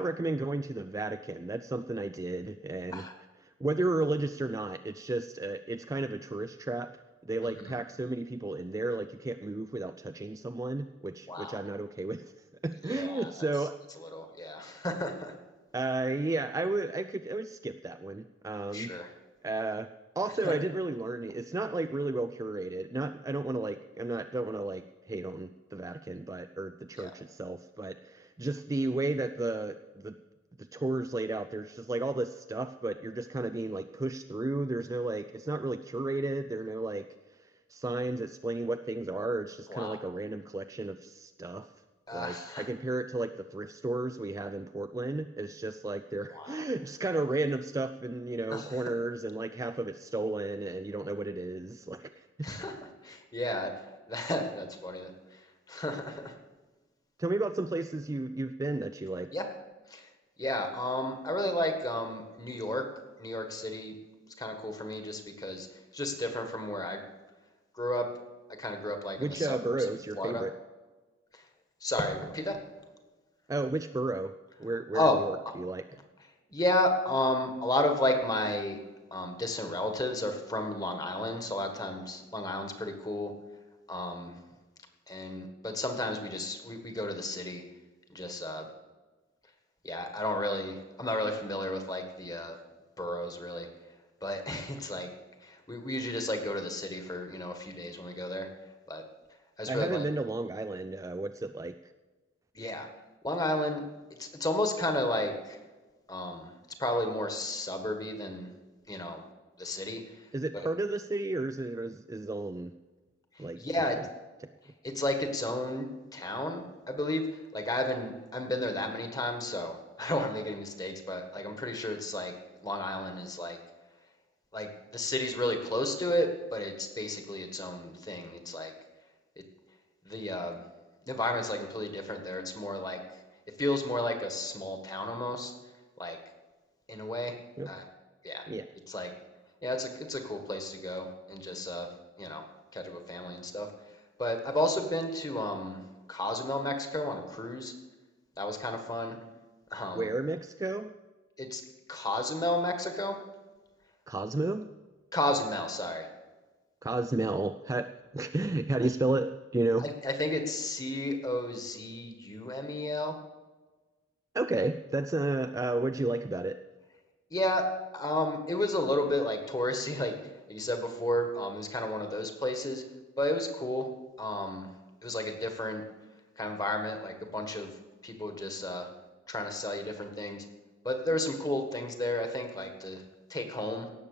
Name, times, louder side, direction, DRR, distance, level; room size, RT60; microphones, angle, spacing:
voice 1, 0.0-3.0 3.6-6.9 7.2-12.3 12.6-13.8 15.7-18.9 19.4-19.9 20.2-30.2 30.7-37.1 37.7-41.7 42.1-52.3 57.2-59.4 69.2-70.5 73.5-74.3 74.6-75.8 99.7-101.7 110.3-112.7 113.4-114.0 137.6-137.7 138.5-138.7 149.9-150.9 154.1-154.7 156.8-159.9 164.3-166.6, right 2 dB, 20° right, 9 dB, 0.3 m, -33 dB
voice 2, 7.4-7.7 11.3-11.6 12.8-13.3 14.0-15.3 18.7-19.1 20.4-20.5 27.0-27.1 39.7-40.0 42.1-42.7 46.3-46.6 48.5-48.8 52.4-52.7 53.0-53.7 54.1-55.4 55.7-56.3 59.3-59.4 59.9-60.1 60.4-62.8 63.2-63.9 64.4-65.7 65.9-67.0 67.8-68.1 68.6-69.6 70.1-70.4 71.3-71.4 71.8-72.6 74.9-75.2 76.5-78.8 79.1-83.3 83.9-84.3 85.1-87.6 88.1-88.7 89.8-92.6 93.0-93.7 94.2-95.1 95.4-98.5 98.9-99.0 99.6-100.0 102.5-102.9 103.2-103.8 104.1-105.6 106.1-106.5 106.8-108.5 108.9-109.2 109.6-110.0 110.5-110.7 113.4-114.0 114.8-122.3 122.6-123.6 124.5-128.7 130.0-130.6 131.1-133.0 133.6-135.5 136.0-136.2 136.9-137.3 137.7-137.8 138.2-138.5 138.9-139.1 139.6-141.9 142.2-142.4 142.7-143.7 144.2-145.8 146.1-147.7 148.4-149.2 149.7-150.1 151.4-151.6 151.9-153.2 155.1-156.1 159.8-163.1 167.3-167.7 167.9-170.1 170.5-172.8 173.2-173.9 174.2-174.7 175.0-175.8 176.4-177.7 178.0-178.9 179.3-180.4 180.8-183.0 183.3-183.9, left 1 dB, 20° left, 5 dB, 1.6 m, -32 dB
17.5 x 7.3 x 6.7 m, 1.2 s
head